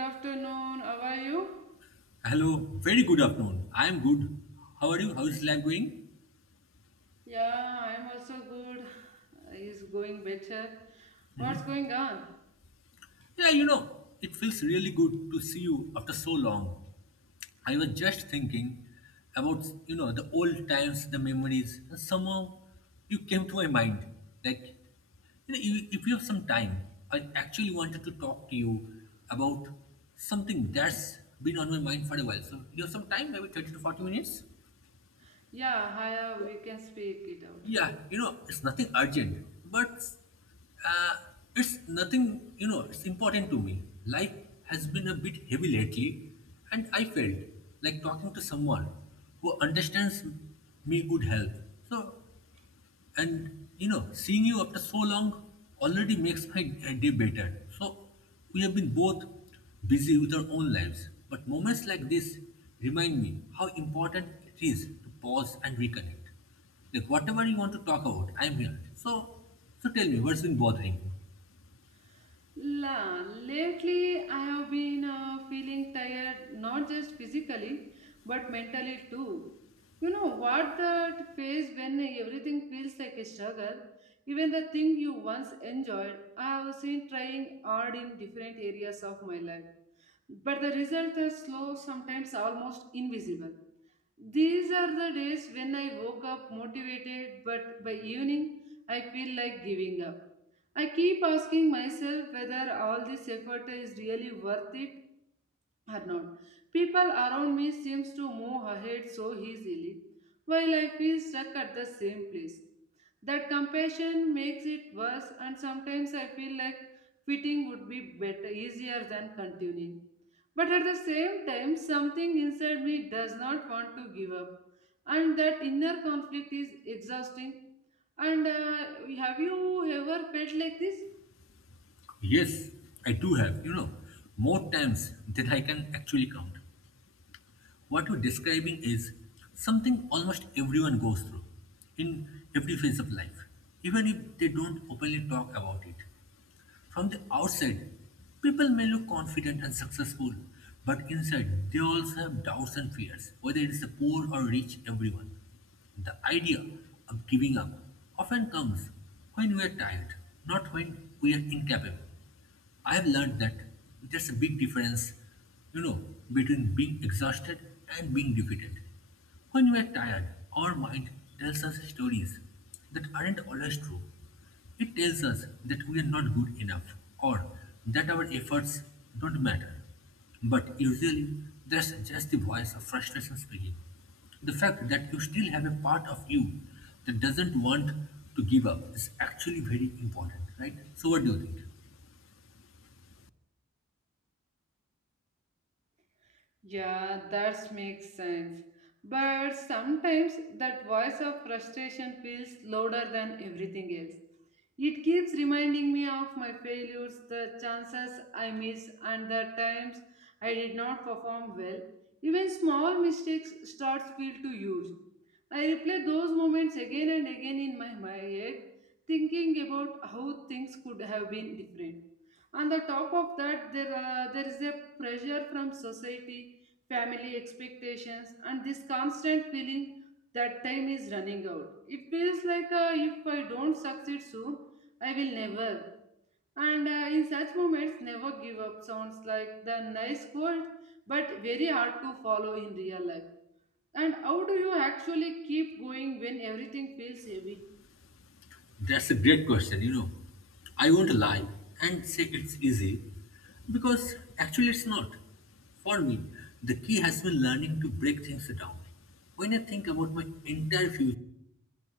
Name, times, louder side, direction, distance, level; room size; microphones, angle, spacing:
voice 1, 0.0-1.6 7.3-11.1 11.4-12.3 35.5-37.6 72.6-79.5 80.0-83.9 84.3-89.7 90.3-93.5 94.2-98.6 98.9-100.2 100.7-104.9 105.9-106.3 106.7-110.0 110.5-112.6 113.2-116.9 117.3-120.0 120.6-124.5 125.1-127.6 128.2-131.0 196.6-198.6 199.0-204.2 204.8-211.9 212.2-215.0 215.5-218.6 219.1-222.0 222.5-226.5 226.9-229.9 230.3-234.6 235.0-235.9 236.6-240.8 241.1-243.3 243.9-247.6, right 2 dB, 35° right, 2.5 m, -33 dB
voice 2, 2.2-4.3 4.8-5.9 11.4-11.6 13.4-13.9 14.2-16.7 17.6-18.8 19.3-22.5 23.1-24.0 24.4-24.6 25.5-26.8 27.1-28.8 29.3-29.6 30.2-34.4 36.4-36.5 37.6-39.4 39.6-39.9 40.8-41.2 41.5-43.8 44.0-44.3 44.7-46.2 46.7-47.4 47.8-48.9 49.4-50.3 50.8-51.5 51.9-52.1 53.1-53.5 53.8-55.4 55.8-57.5 57.8-57.9 58.5-59.2 59.8-62.3 62.8-64.3 64.6-66.1 66.9-68.8 69.0-69.3 69.8-71.1 132.2-132.6 133.0-133.9 134.4-136.5 137.9-139.1 139.6-141.4 142.0-142.2 142.5-143.3 143.8-145.9 146.9-147.8 148.4-150.4 150.8-155.2 156.0-156.6 157.1-157.7 158.2-158.8 159.3-160.2 160.4-162.0 162.8-163.5 164.0-165.1 165.7-166.0 166.3-167.6 167.9-168.7 169.5-170.2 170.5-171.1 171.4-172.3 172.9-174.0 174.8-176.8 177.2-177.4 177.8-178.8 179.1-179.7 180.4-181.3 181.7-183.7 184.4-186.5 187.1-187.9 188.4-191.5 248.8-250.1 250.8-253.0 253.6-255.1 255.8-258.8 259.4-261.2, left 3 dB, 85° left, 1.6 m, -30 dB
24.5 x 16.5 x 9.9 m
head